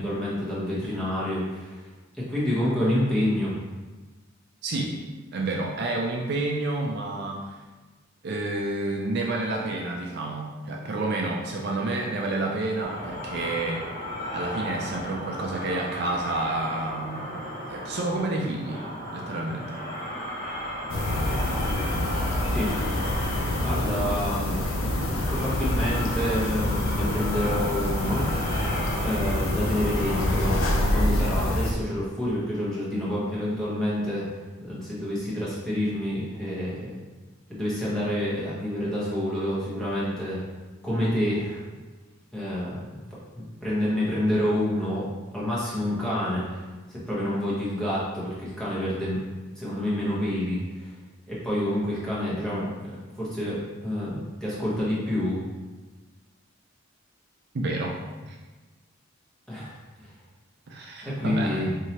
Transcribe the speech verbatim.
dal veterinario e quindi comunque è un impegno. Sì, è vero, è un impegno, ma eh, ne vale la pena, diciamo. Cioè, perlomeno, secondo me, ne vale la pena perché alla fine è sempre un qualcosa che hai a casa. Sono come dei figli, letteralmente. Sì, guarda, probabilmente ne prenderò uno eh, da tenere dentro quando sarà. Adesso ce l'ho fuori perché c'ho il giardino, poi eventualmente eh, se dovessi trasferirmi e, e dovessi andare a vivere da solo, sicuramente come te eh, prende- ne prenderò uno, al massimo un cane, se proprio non voglio il gatto, perché il cane perde secondo me meno peli e poi comunque il cane diciamo, forse eh, ti ascolta di più. Vero. E Va bene. quindi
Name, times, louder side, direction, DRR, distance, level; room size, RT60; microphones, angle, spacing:
voice 1, 0.0-1.8 2.2-3.6 22.5-22.7 23.6-24.6 25.3-28.6 29.0-34.3 34.6-37.0 37.5-40.4 40.8-41.6 42.3-43.0 43.3-45.1 45.3-46.6 46.9-49.2 49.6-50.9 51.3-55.4 59.5-60.1 61.0-61.8, left 1 dB, 5° left, -9 dB, 1.1 m, -28 dB
voice 2, 5.3-7.6 8.2-13.8 14.3-18.9 19.1-19.8 57.5-58.0 58.2-58.4 60.7-61.6, right 2 dB, 50° right, 0 dB, 0.4 m, -29 dB
sound 1, 12.8-30.8, equal, 45° left, 1.1 m, -35 dB
sound 2, 20.9-31.7, left 1 dB, 80° left, 0.6 m, -26 dB
4.6 x 2.8 x 2.9 m, 1.3 s
head